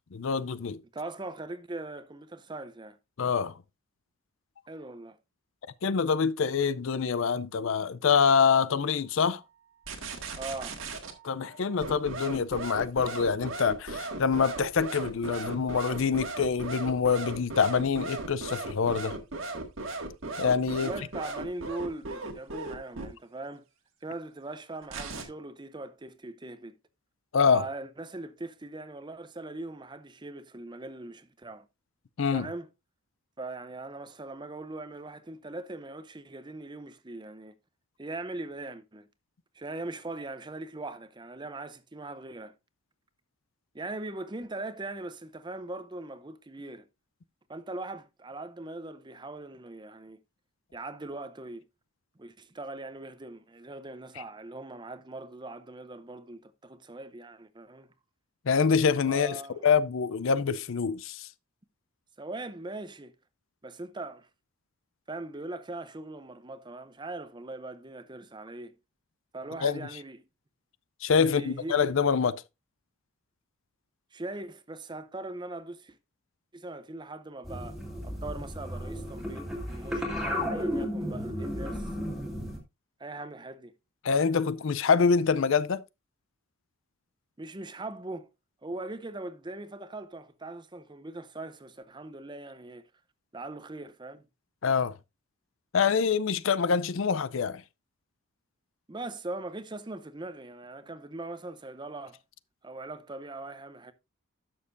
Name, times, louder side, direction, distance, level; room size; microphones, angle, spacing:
voice 1, 0.1-0.8 3.2-3.5 5.8-9.4 11.2-19.2 20.4-20.9 27.3-27.6 32.2-32.5 58.5-61.3 69.6-69.8 71.0-72.4 84.0-85.8 94.6-94.9 95.7-97.6, left 6 dB, 60° left, 0.5 m, -25 dB
voice 2, 0.9-3.0 4.7-5.2 10.4-10.8 20.7-23.6 24.0-26.7 27.5-31.7 32.3-32.7 33.4-37.5 38.0-39.1 39.5-42.5 43.7-46.9 47.5-50.2 50.7-51.7 52.2-57.9 59.1-59.6 62.2-63.1 63.6-64.3 65.1-68.8 69.3-70.2 71.2-71.8 74.1-76.0 76.5-81.9 83.0-83.7 87.4-88.3 88.6-92.9 93.3-94.3 98.9-102.2 102.6-103.9, right 2 dB, 20° right, 0.6 m, -40 dB
sound 1, 9.8-11.1 11.8-23.1 24.8-25.2, right 2 dB, 60° right, 1.6 m, -36 dB
sound 2, 77.4-82.6, equal, ahead, 1.8 m, -33 dB
12.0 x 6.5 x 2.6 m
head